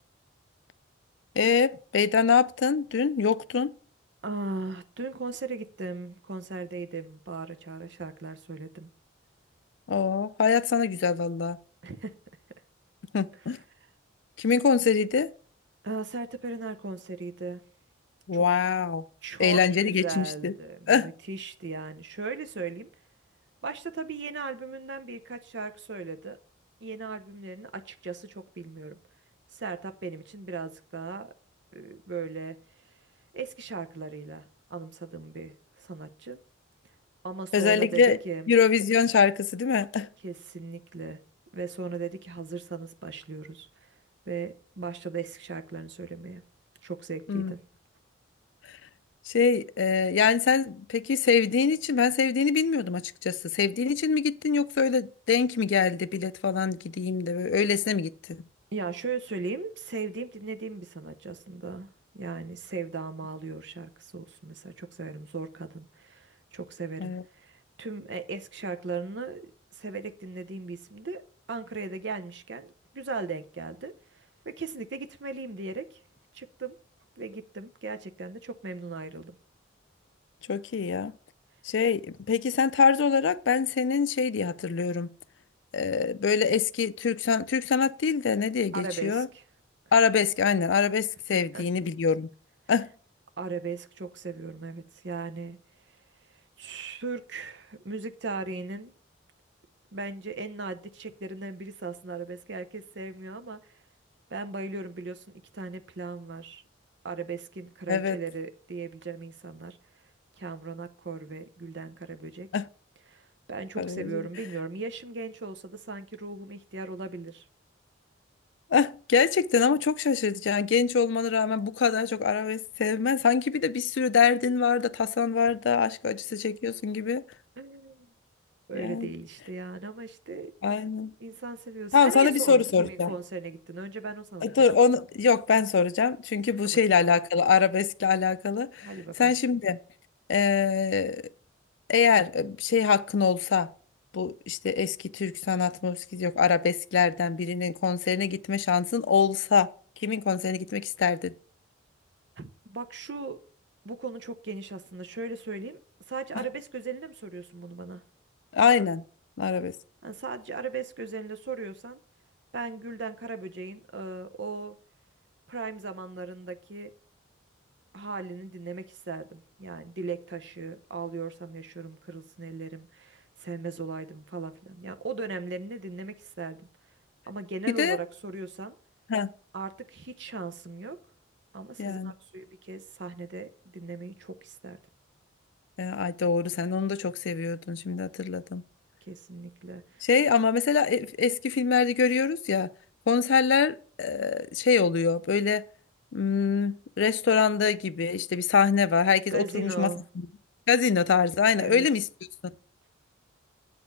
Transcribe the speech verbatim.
E Beyda ne yaptın? Dün yoktun. Ah, dün konsere gittim. Konserdeydim. Bağıra çağıra şarkılar söyledim. Oo, hayat sana güzel valla. Kimin konseriydi? Ah, Sertab Erener konseriydi. Çok Wow. çok Eğlenceli geçmişti. güzeldi. Müthişti yani. Şöyle söyleyeyim. Başta tabii yeni albümünden birkaç şarkı söyledi. Yeni albümlerini açıkçası çok bilmiyorum. Sertab benim için birazcık daha e, böyle eski şarkılarıyla anımsadığım bir sanatçı. Ama sonra dedi Özellikle ki Eurovision şarkısı değil mi? kesinlikle. Ve sonra dedi ki hazırsanız başlıyoruz. Ve başladı eski şarkılarını söylemeye. Çok Hmm. zevkliydi. Şey, e, yani sen peki sevdiğin için ben sevdiğini bilmiyordum açıkçası. Sevdiğin için mi gittin yoksa öyle denk mi geldi bilet falan gideyim de böyle öylesine mi gittin? Ya şöyle söyleyeyim, sevdiğim, dinlediğim bir sanatçı aslında. Yani Sevdam Ağlıyor şarkısı olsun mesela. Çok severim. Zor Kadın. Çok severim. Evet. Tüm e, eski şarkılarını severek dinlediğim bir isimdi. Ankara'ya da gelmişken güzel denk geldi. Ve kesinlikle gitmeliyim diyerek çıktım ve gittim. Gerçekten de çok memnun ayrıldım. Çok iyi ya. Şey, peki sen tarz olarak ben senin şey diye hatırlıyorum. E, böyle eski Türk san Türk sanat değil de ne diye geçiyor? Arabesk. Arabesk, aynen arabesk sevdiğini biliyorum. Arabesk çok seviyorum, evet. Yani Türk müzik tarihinin bence en nadide çiçeklerinden birisi aslında arabesk. Herkes sevmiyor ama ben bayılıyorum, biliyorsun. İki tane plan var. Arabeskin Evet. kraliçeleri diyebileceğim insanlar. Kamuran Akkor ve Gülden Karaböcek. Ben çok Karaböcek. seviyorum, bilmiyorum. Yaşım genç olsa da sanki ruhum ihtiyar olabilir. Ah, gerçekten ama çok şaşırtıcı. Yani genç olmana rağmen bu kadar çok arabesk sevmen. Sanki bir de bir sürü derdin var da tasan var da aşk acısı çekiyorsun gibi. Öyle Yani değil işte yani, ama işte aynen. insan seviyor. Tamam, Sen en sana bir soru son kimin soracağım. konserine gittin? Önce ben o sana E, Dur onu yok ben soracağım. Çünkü bu şeyle Okey. alakalı arabeskle alakalı. Hadi Sen bakalım. şimdi eee, eğer e, şey hakkın olsa bu işte eski Türk sanat müziği yok arabesklerden birinin konserine gitme şansın olsa kimin konserine gitmek isterdin? Bak şu bu konu çok geniş aslında. Şöyle söyleyeyim. Sadece arabesk özelinde mi soruyorsun bunu bana? Aynen arabesk. Yani sadece arabesk özelinde soruyorsan ben Gülden Karaböcek'in e, o prime zamanlarındaki halini dinlemek isterdim. Yani Dilek Taşı, Ağlıyorsam Yaşıyorum, Kırılsın Ellerim, Sevmez Olaydım falan filan. Yani o dönemlerini dinlemek isterdim. Ama genel Bir de olarak soruyorsan ha artık hiç şansım yok. Ama Sezen yani Aksu'yu bir kez sahnede dinlemeyi çok isterdim. e, ay doğru sen onu da çok seviyordun şimdi hatırladım. Kesinlikle. Şey ama mesela e- eski filmlerde görüyoruz ya konserler e, şey oluyor böyle hmm, restoranda gibi işte bir sahne var herkes oturmuş Gazino. masasında gazino tarzı aynen öyle mi Evet. istiyorsun?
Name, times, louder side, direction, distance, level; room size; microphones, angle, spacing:
voice 1, 1.4-3.7 9.9-11.6 13.1-13.6 14.4-15.3 18.3-19.0 19.4-20.5 20.9-21.1 37.5-38.2 38.5-40.1 47.3-47.5 49.3-58.4 67.0-67.2 80.5-81.1 81.6-85.1 85.7-89.3 89.9-92.3 92.7-92.9 107.9-108.2 112.5-112.6 113.8-114.3 118.7-127.2 128.8-129.1 130.6-131.1 131.9-133.1 134.4-138.9 139.2-139.8 140.3-141.2 141.9-143.7 144.1-149.7 150.0-151.3 156.4-156.5 158.5-159.0 159.4-159.8 177.7-178.0 179.1-179.3 181.8-182.1 185.8-188.6 190.0-192.7 193.1-195.6 196.1-200.3 200.7-202.0, left 6 dB, 70° left, 0.4 m, -24 dB
voice 2, 4.2-8.9 11.8-12.1 15.8-17.6 18.3-18.4 19.2-22.9 23.6-26.4 26.8-29.0 29.5-31.3 31.7-32.6 33.3-36.4 37.2-38.5 40.2-41.2 41.5-43.7 44.3-46.4 46.8-47.6 58.7-71.2 71.5-76.0 76.3-76.8 77.2-79.4 88.7-89.4 91.3-91.6 93.4-95.6 96.6-98.9 99.9-103.6 104.3-105.2 105.5-106.6 107.0-109.8 110.4-112.5 113.1-117.4 127.6-128.1 128.7-130.5 131.2-134.5 138.8-139.3 152.4-153.4 153.8-155.8 156.1-158.0 160.0-162.0 162.5-164.8 165.5-166.9 167.9-176.7 177.3-178.7 179.5-181.0 181.5-184.8 189.0-190.1 199.3-200.0 201.6-201.9, right 4 dB, 65° right, 0.8 m, -37 dB
8.6 x 4.3 x 6.8 m
head